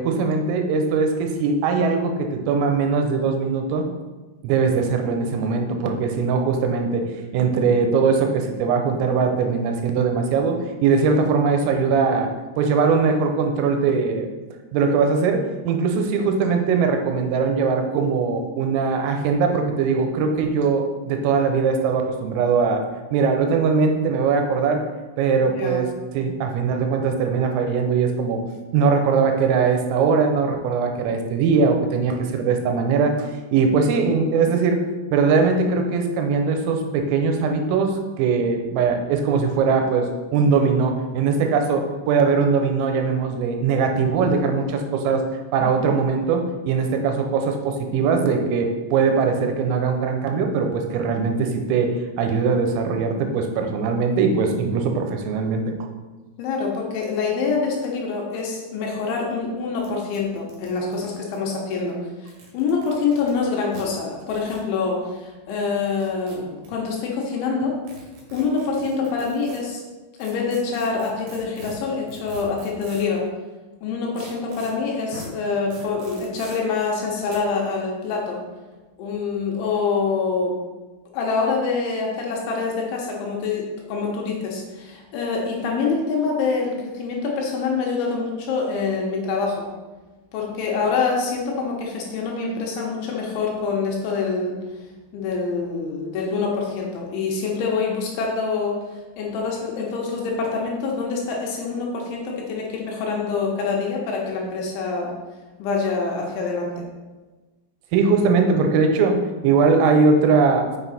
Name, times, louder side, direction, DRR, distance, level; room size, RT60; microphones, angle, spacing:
voice 1, 0.0-3.9 4.4-12.3 12.6-14.3 14.7-22.8 23.1-24.8 25.2-28.4 28.7-34.8 35.1-45.2 45.5-55.7 107.9-110.8, right 5 dB, 85° right, 4 dB, 3.4 m, -21 dB
voice 2, 25.5-25.9 45.6-45.7 56.4-67.7 68.3-69.8 70.2-73.2 73.8-78.4 79.0-80.5 81.1-89.7 90.3-94.6 95.1-98.8 99.2-105.1 105.6-106.8, left 4 dB, 75° left, -1 dB, 3.2 m, -25 dB
sound 1, 59.0-59.1 59.3-59.4 59.8-59.9 60.1-61.6 62.2-63.3 63.7-63.8 64.3-64.6 65.8-66.7 67.8-69.6 70.2-73.2 74.1-74.7 75.1-75.3 75.7-76.6 77.3-77.4, right 2 dB, 65° right, 2.4 m, -43 dB
7.1 x 6.0 x 4.2 m, 1.2 s
omnidirectional pair, 6.0 m